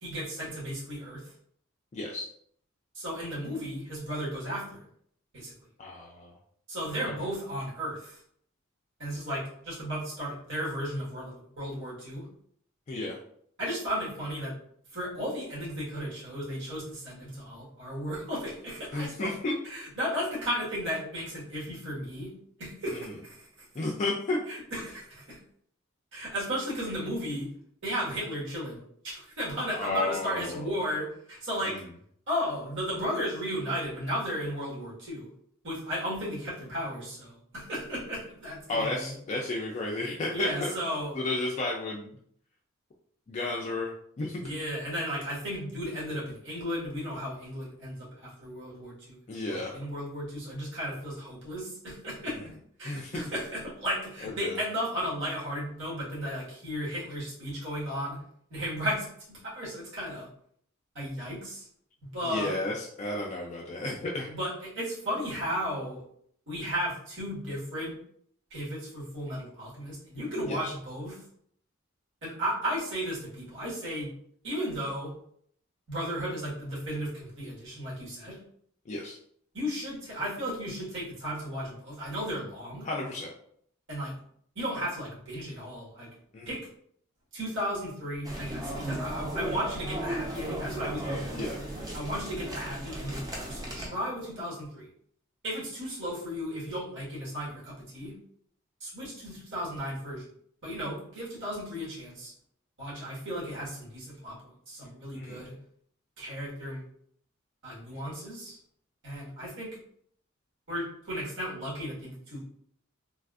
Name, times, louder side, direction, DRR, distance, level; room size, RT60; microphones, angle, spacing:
voice 1, 0.0-1.3 2.9-4.8 5.3-5.5 6.7-8.2 9.0-12.3 13.6-14.5 14.9-19.4 19.6-22.3 22.6-23.5 24.5-25.4 26.1-27.5 27.8-31.8 32.3-35.3 35.6-39.1 40.3-41.1 44.4-49.2 49.5-58.2 58.5-60.3 60.9-61.7 62.1-62.5 64.2-66.0 66.5-67.9 68.5-71.2 72.2-74.1 74.4-75.1 75.9-78.4 79.5-82.9 83.9-84.1 84.5-86.1 86.4-86.6 87.3-91.5 91.9-94.9 95.4-98.1 98.8-100.2 100.6-102.3 102.8-104.4 104.7-105.5 106.2-106.8 107.6-108.6 109.0-109.8 110.7-112.4, equal, 60° right, -7 dB, 1.5 m, -34 dB
voice 2, 1.9-2.3 5.8-6.3 7.0-7.1 12.9-13.2 18.9-19.6 23.8-24.4 29.8-30.7 31.6-31.7 38.7-40.7 41.2-42.1 43.3-43.9 44.2-44.5 49.3-49.7 52.8-53.2 54.2-54.6 62.3-64.3 70.5-70.7 78.9-79.2 82.8-83.3 86.3-86.5 91.3-91.6 105.1-105.4, left 2 dB, 35° left, -2 dB, 0.3 m, -32 dB
sound 1, 88.2-93.9, right 1 dB, 20° right, 0.6 m, -36 dB
3.4 x 2.4 x 2.3 m, 0.64 s
head